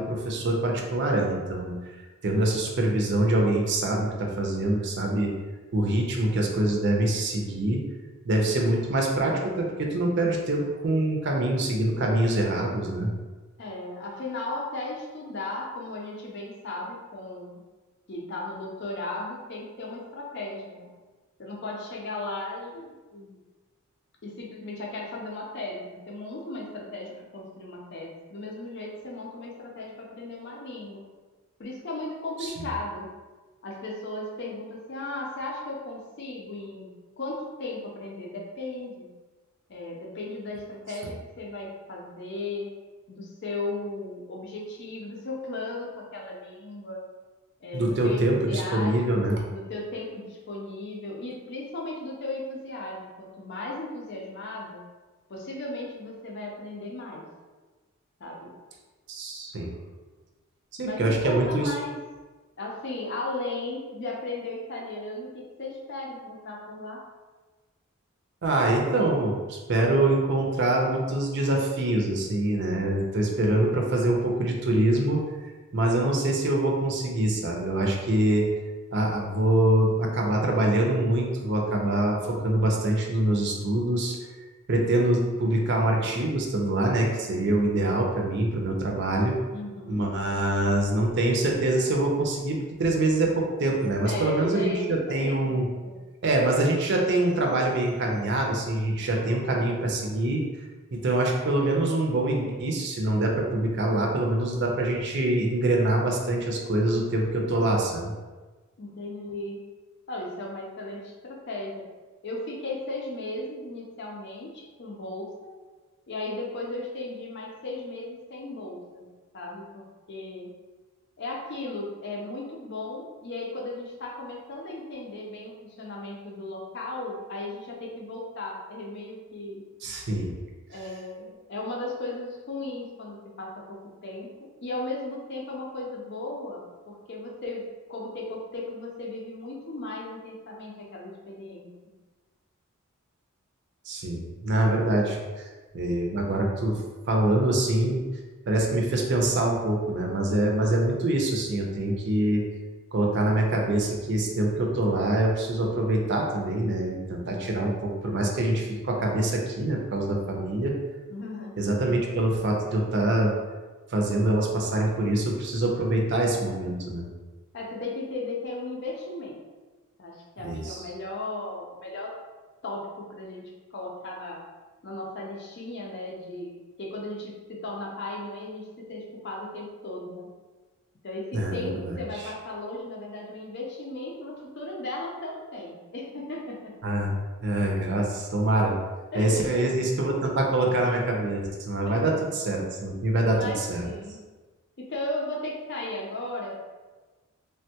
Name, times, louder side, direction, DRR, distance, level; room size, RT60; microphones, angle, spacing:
voice 1, 0.0-1.8 2.2-5.3 5.7-7.8 8.2-13.2 32.4-32.6 47.7-49.4 59.1-59.7 60.8-61.7 68.4-75.2 75.7-78.5 78.9-84.2 84.7-89.4 89.9-95.7 96.2-100.4 100.9-108.1 129.8-130.3 143.9-145.5 145.7-146.8 147.1-148.0 148.5-152.4 152.9-160.7 161.6-163.4 163.9-167.1 170.4-170.8 181.3-182.0 186.8-187.1 187.4-188.8 189.1-193.9, right 1 dB, 55° right, 0 dB, 0.5 m, -25 dB
voice 2, 13.6-17.6 18.1-20.9 21.4-23.4 24.2-31.0 31.6-33.1 33.6-39.1 39.7-42.7 43.1-47.1 47.6-49.2 49.5-54.8 55.3-57.3 58.2-58.5 60.8-62.0 62.6-67.0 89.5-90.0 94.1-95.4 95.8-95.9 99.1-100.1 108.8-109.6 110.1-111.9 112.2-115.5 116.1-119.1 119.3-120.5 121.2-129.6 130.7-141.7 161.1-161.6 167.5-169.4 170.0-172.1 172.6-174.5 174.8-180.3 181.0-186.8 189.1-189.7 191.9-192.2 193.3-194.2 194.8-196.6, left 2 dB, 50° left, -1 dB, 0.6 m, -36 dB
3.4 x 2.2 x 2.8 m, 1.3 s
head